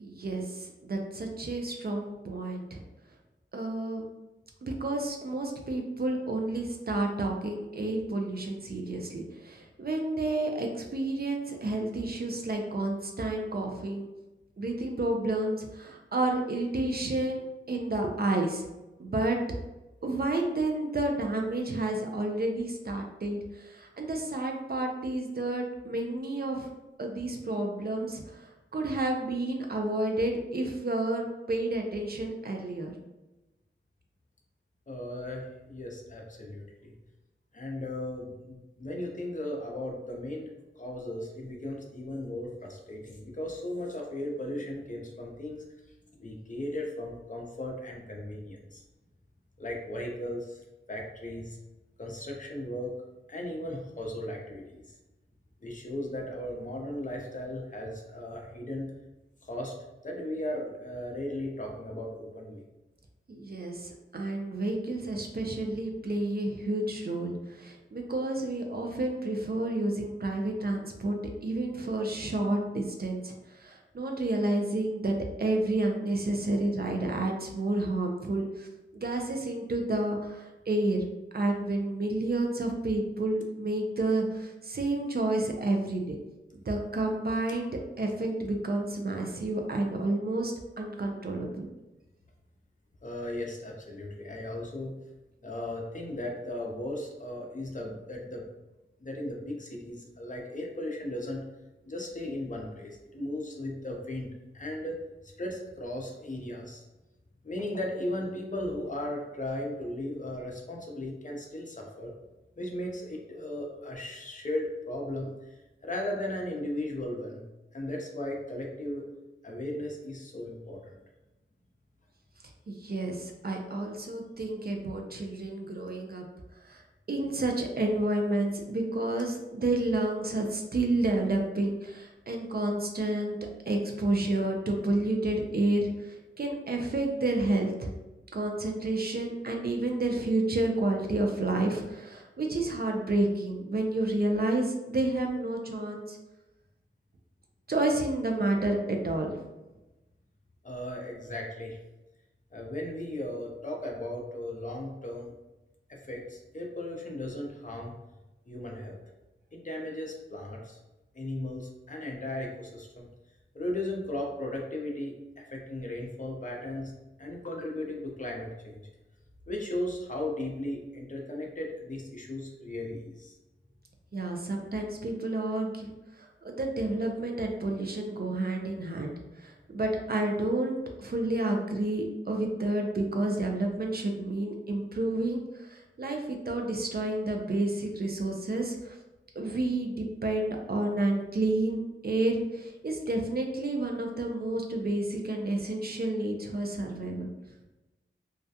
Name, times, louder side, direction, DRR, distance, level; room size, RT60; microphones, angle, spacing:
voice 1, 0.0-2.8 3.5-4.1 4.6-14.1 14.6-17.4 17.7-18.6 19.0-19.4 20.0-26.7 27.0-32.9 63.3-71.2 71.4-78.7 78.9-81.0 81.3-86.2 86.7-91.7 122.7-126.3 126.6-126.8 127.1-137.9 138.3-146.2 147.7-149.5 174.1-175.9 176.2-189.0 189.4-197.3, right 2 dB, 45° right, 2 dB, 0.4 m, -30 dB
voice 2, 34.9-36.9 37.5-40.5 40.8-45.6 46.2-48.8 49.6-50.6 50.9-51.6 52.0-52.9 53.3-55.0 55.6-58.9 59.4-59.7 60.0-62.6 93.0-94.9 95.4-98.5 99.0-101.4 101.9-104.3 104.5-106.8 107.4-112.1 112.6-115.5 115.8-117.4 117.7-119.0 119.4-120.8 150.6-151.8 152.5-155.3 155.9-158.0 158.5-159.0 159.5-160.8 161.1-163.1 163.5-166.9 167.2-168.8 169.5-173.4, left 1 dB, 35° left, 0 dB, 0.6 m, -36 dB
2.3 x 2.1 x 2.6 m, 1.0 s
wide cardioid pair, 45°, 21 cm